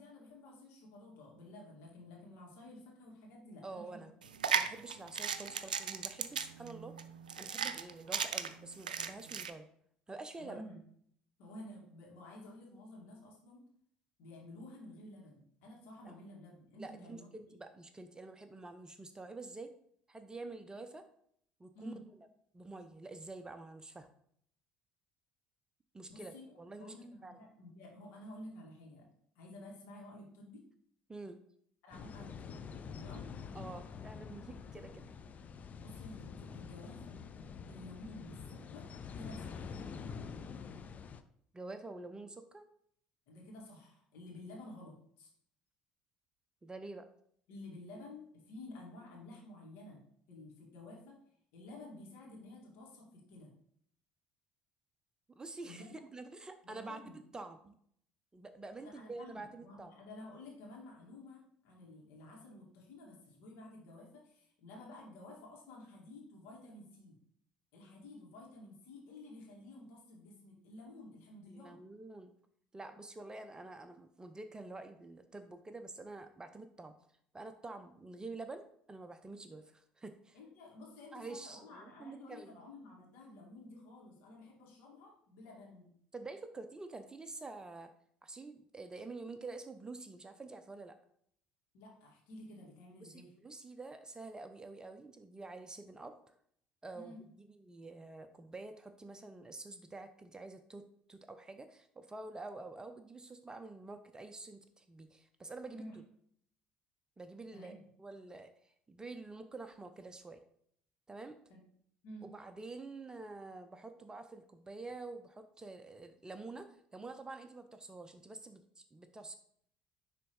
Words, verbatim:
أنا باحب عصير الشوكولاتة باللبن، لكن لكن العصاير الفاكهة والحاجات دي لأ. اه وانا ما بحبش العصاير خالص خالص، وما بحبش سبحان الله. انا بحب الجوافه قوي بس ما بحبهاش من بره، ما بقاش فيها لبن. إمم. هو أنا ب وعايزة أقول لِك معظم الناس أصلًا بيعملوها من غير لبن، أنا بصراحة لا باعملها بلبن، أنتم لا، دي بتعملوها مشكلتي بقى، مشكلتي انا بحب ما مش مستوعبه ازاي حد يعمل جوافه ويكون من إمم. غير لبن بميه، لا ازاي بقى، ما انا مش فاهمه. مشكله بُصّي، والله، هاقول لِك مشكله فعلا. على حاجة ب هو أنا هاقول لِك على حاجة، عايزة بقى تسمعي رأيي الطبي؟ امم. أنا على فكرة أنا دكتورة، تمام؟ اه اعمل كده كده. بُصّي يا ستي، الجوافة بالليمون بالسكر كده صح. جوافه وليمون وسكر؟ ده كده صح، اللي باللبن غلط. ده ليه بقى؟ اللي باللبن فيه أنواع أملاح معيّنة في ال في الجوافة، اللبن بيساعد إن هي تتوصّب في الكلى. بصي بجد، انا انا بعتمد بجد. طعم، ب- بامانه أنا أنا الله انا فاهمة، بعتمد طعم. ما ده أنا هاقول لِك كمان معلومة عن ال العسل والطحينة، بس اصبري بعد الجوافة، إنما بقى الجوافة أصلًا حديد وفيتامين سي، الحديد وفيتامين سي اللي بيخلّيه يمتص في جسمِك، الليمون، الحمضيات. الليمون. لا بصي والله انا انا انا مدركه لراي الطب وكده، بس انا بعتمد طعم، فانا الطعم من غير لبن انا ما بعتمدش جوافه. أنتِ بُصّي أنتِ معلش شاطرة، وأنا أنا ممكن عايزة أقول لِك أنا نتكلم. عمري ما عملتها بليمون دي خالص، أنا باحب أشربها بلبن. تصدقي فكرتيني، كان في لسه عصير ده من يومين كده اسمه بلوسي، مش عارفه انت عارفاه ولا لا. لأ، احكي لي كده بيتعمل بصي إزاي؟ بلوسي ده سهل قوي قوي قوي، انت بتجيبي عادي سيفن اب، آه، إمم. وبتجيبي آه، كوبايه تحطي مثلا الصوص بتاعك، انت عايزه توت توت او حاجه او فاول او او او بتجيبي الصوص بقى من الماركت، اي صوص انت بتحبيه، بس انا بجيب التوت، إمم. بجيب ال تمام. هو ال- البيري اللي ممكن احمر كده شويه. تمام. تم إمم. وبعدين آه، بحطه بقى في الكوبايه، وبحط آه، ليمونه ليمونه طبعا انت ما بتعصرهاش، انت بس بت- بتعصر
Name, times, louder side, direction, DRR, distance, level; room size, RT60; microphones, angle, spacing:
voice 1, 0.0-4.1 10.4-10.8 11.4-13.6 14.2-17.6 21.7-22.0 26.1-29.1 29.4-30.6 31.8-32.7 32.9-33.3 35.8-37.2 37.6-38.9 39.1-39.8 43.3-45.3 47.5-50.0 50.3-51.2 51.5-53.5 55.6-56.0 56.6-57.1 58.8-67.2 67.7-71.8 80.3-85.9 91.7-93.3 96.9-97.2 105.7-106.0 107.5-107.8 111.5-111.6 112.0-112.3, left 2 dB, 60° left, -2 dB, 2.3 m, -52 dB
voice 2, 3.6-4.1 4.5-6.9 7.4-9.7 10.1-10.6 16.1-16.2 16.8-19.7 20.1-21.0 21.6-21.9 22.5-24.1 25.9-26.9 27.2-27.4 31.1-31.4 33.5-35.0 41.5-42.7 46.6-47.0 55.4-57.7 58.3-59.9 71.5-72.3 72.7-76.9 77.3-80.4 81.1-82.5 86.1-87.9 88.2-91.0 93.0-96.1 96.8-97.2 97.5-100.8 101.1-105.8 107.2-107.7 108.0-110.4 111.1-111.4 112.2-119.4, right 3 dB, 15° right, 8 dB, 0.6 m, -48 dB
sound 1, 4.2-9.5, right 7 dB, 80° right, 0.4 m, -36 dB
sound 2, 31.9-41.2, left 6 dB, 35° left, 0.5 m, -46 dB
10.0 x 3.6 x 3.2 m, 0.65 s
figure-of-eight pair, 60°, 4 cm